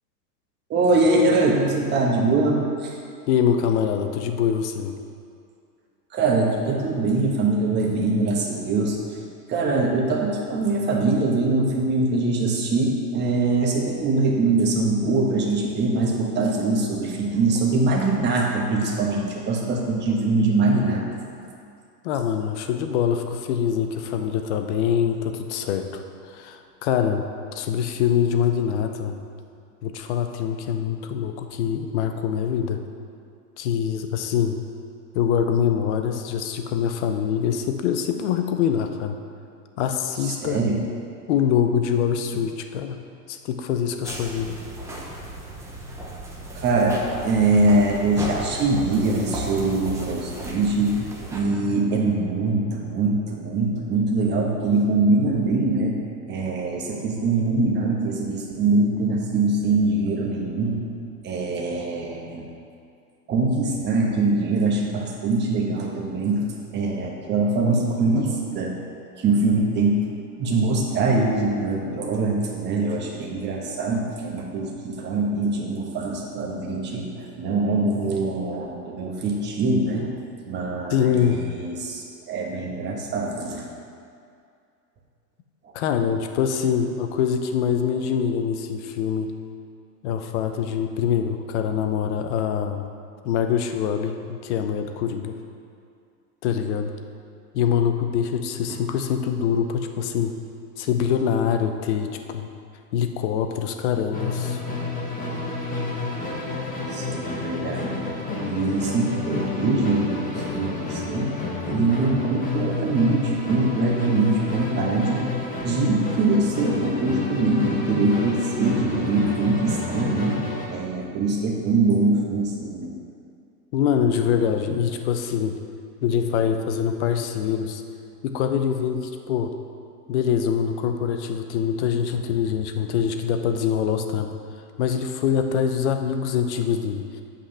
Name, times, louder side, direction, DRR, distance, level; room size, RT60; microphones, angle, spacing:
voice 1, 0.7-3.0 6.1-9.2 9.5-21.0 40.2-40.8 46.5-47.0 47.2-51.0 51.3-56.0 56.3-60.9 61.2-62.5 63.3-66.5 66.7-68.7 69.2-70.0 70.4-80.1 80.5-83.7 98.7-98.8 106.9-108.1 108.5-111.3 111.7-115.2 115.6-120.4 120.7-122.9, right 2 dB, 20° right, -1 dB, 1.3 m, -23 dB
voice 2, 3.3-5.0 22.0-27.3 27.5-29.2 29.8-32.8 33.6-34.6 35.1-39.2 39.8-40.6 41.3-43.0 43.3-44.6 80.9-81.4 85.7-89.3 90.0-92.8 93.2-95.4 96.4-96.9 97.5-100.3 100.8-102.5 102.9-104.6 123.7-125.6 126.0-127.8 128.2-129.5 130.1-134.3 134.8-137.2, left 8 dB, 45° left, 7 dB, 0.8 m, -24 dB
sound 1, 44.0-51.4, right 2 dB, 5° right, 0.9 m, -35 dB
Musical instrument, 104.1-120.8, left 3 dB, 15° left, 1.4 m, -30 dB
8.8 x 5.7 x 5.6 m, 2.4 s
hypercardioid pair, 135°, 48 cm